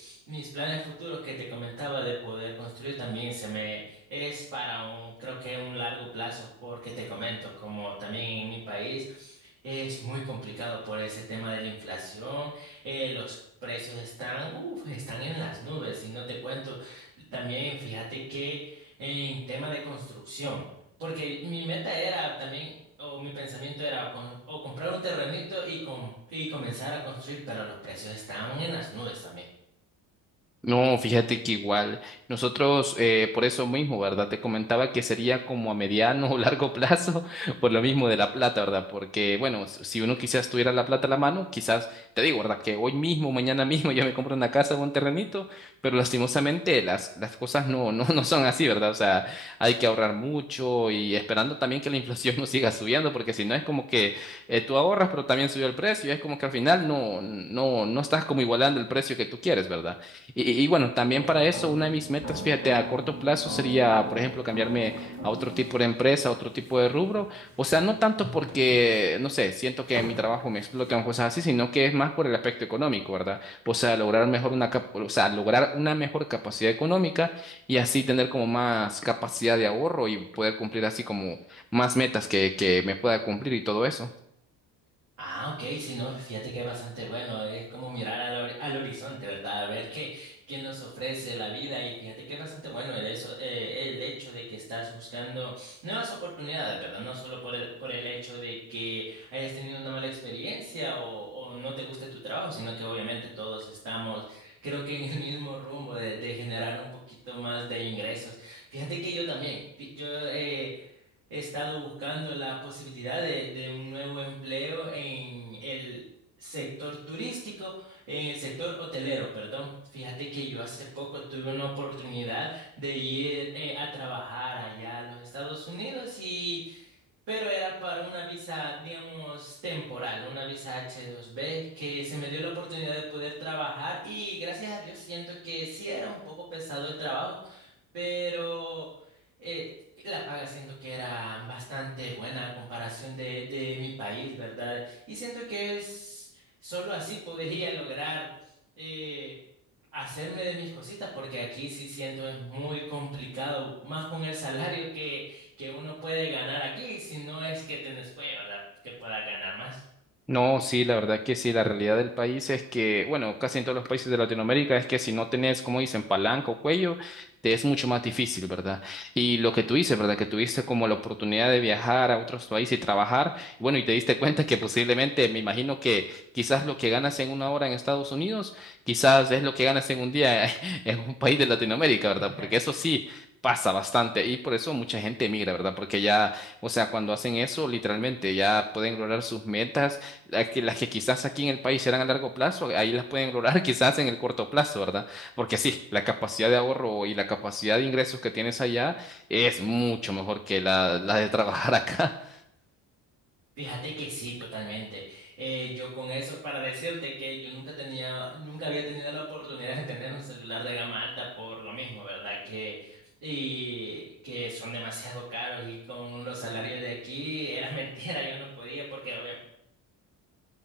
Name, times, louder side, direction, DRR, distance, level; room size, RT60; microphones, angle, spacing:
voice 1, 0.0-20.6 21.0-29.5 85.2-110.9 111.3-116.0 116.4-126.9 127.3-138.9 139.4-139.6 140.0-148.3 148.8-149.3 149.9-159.8 182.4-182.7 203.6-219.3, right 1 dB, 85° right, -8 dB, 3.1 m, -35 dB
voice 2, 30.6-84.1 160.3-202.4, equal, ahead, 4 dB, 0.4 m, -26 dB
sound 1, 61.0-70.9, right 1 dB, 45° right, 3.4 m, -38 dB
5.9 x 5.5 x 6.5 m, 0.77 s
supercardioid pair, 60°, 48 cm